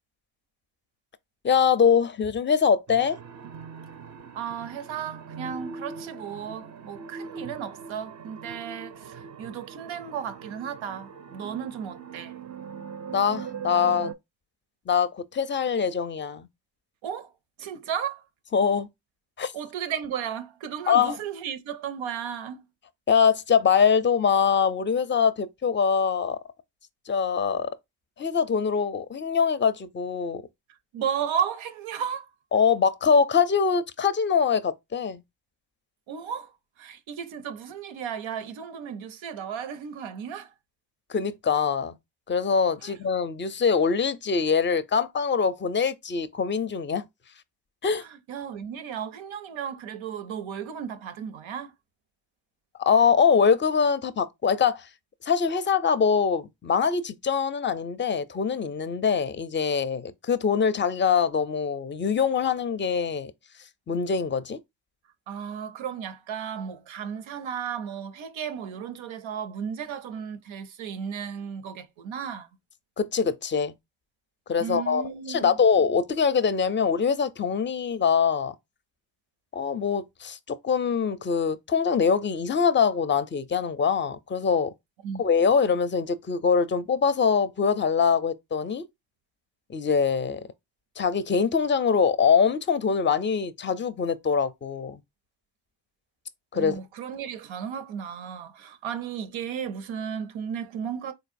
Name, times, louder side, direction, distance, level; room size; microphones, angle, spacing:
voice 1, 1.4-3.2 13.1-14.1 14.9-16.5 18.5-18.9 19.4-19.5 20.9-21.2 23.1-26.4 27.1-27.8 28.2-30.4 32.5-35.2 41.1-42.0 42.3-47.1 47.8-48.0 52.8-54.9 55.2-63.3 63.9-64.6 73.0-73.8 74.5-78.5 79.5-84.7 85.2-88.9 89.7-90.4 91.0-95.0 96.5-96.8, left 6 dB, 25° left, 0.4 m, -23 dB
sound 1, 2.9-14.1, right 6 dB, 40° right, 0.4 m, -41 dB
voice 2, 4.3-12.3 17.0-17.3 17.6-18.2 19.5-22.7 30.9-32.3 36.1-36.5 36.8-40.5 42.8-43.0 48.1-51.7 65.3-72.5 74.6-75.5 85.0-85.2 96.5-101.1, right 8 dB, 90° right, 0.5 m, -34 dB
3.9 x 2.7 x 2.5 m
cardioid pair, 40°, 46 cm